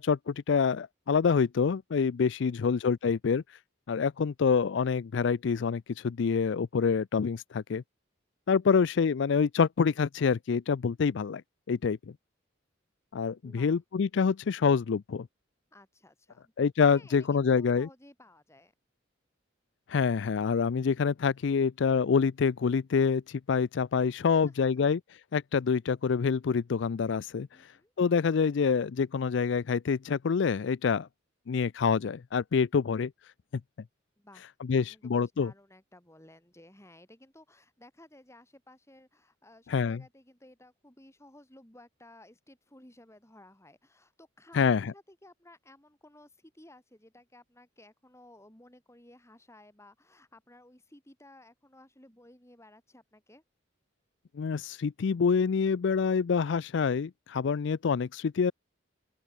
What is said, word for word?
চটপটিটা আলাদা হইতো। এই বেশি ঝোল, ঝোল টাইপের। আর এখন তো অনেক ভ্যারাইটিস অনেক কিছু দিয়ে উপরে টপিংস থাকে। তারপরেও সেই মানে ওই চটপটি খাচ্ছি আরকি এটা বলতেই ভাল লাগে। এই টাইপের। আর বাহ! ভেলপুরিটা হচ্ছে সহজলভ্য। আচ্ছা, আচ্ছা। এইটা হ্যাঁ, যেকোনো এটা তো জায়গায় সহজেই পাওয়া যায়। হ্যাঁ, হ্যাঁ। আর আমি যেখানে থাকি এটা অলিতে গলিতে চিপায়-চাপায় সব জায়গায় এক টা দুই টা করে ভেলপুরির দোকানদার আছে। হুম। তো দেখা যায় যে যেকোনো জায়গায় খাইতে ইচ্ছা করলে এইটা নিয়ে খাওয়া যায়। আর পেটও ভরে। বাহ! এটা বেশ কিন্তু বড় বেশ তো। দারুণ একটা বললেন যে হ্যাঁ, এটা কিন্তু দেখা যায় যে আশেপাশের আ সব হ্যাঁ, জায়গাতেই কিন্তু এটা খুবই সহজলভ্য একটা স্ট্রিট ফুড হিসেবে ধরা হয়। তো হ্যাঁ, খাবারের হ্যাঁ। সাথে কি আপনার এমন কোনো স্মৃতি আছে যেটাকে আপনাকে এখনো মনে করিয়ে হাসায় বা আপনার ওই স্মৃতিটা এখনো আসলে বয়ে নিয়ে বেড়াচ্ছে আপনাকে? আ স্মৃতি বয়ে নিয়ে বেড়ায় বা হাসায়, খাবার নিয়ে তো অনেক স্মৃতি আছে।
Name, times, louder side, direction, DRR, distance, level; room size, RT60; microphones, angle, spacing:
voice 1, 0.0-3.4 3.9-7.8 8.5-11.4 11.7-12.0 13.1-15.3 16.6-17.9 19.9-25.0 25.3-27.5 28.0-31.1 31.5-33.1 34.7-35.5 39.7-40.0 44.5-44.9 54.4-58.5, left 5 dB, 65° left, 0.4 m, -26 dB
voice 2, 13.4-13.7 15.7-16.5 16.9-18.7 24.3-24.8 27.5-27.9 34.2-53.4, left 1 dB, 15° left, 5.3 m, -56 dB
open air
head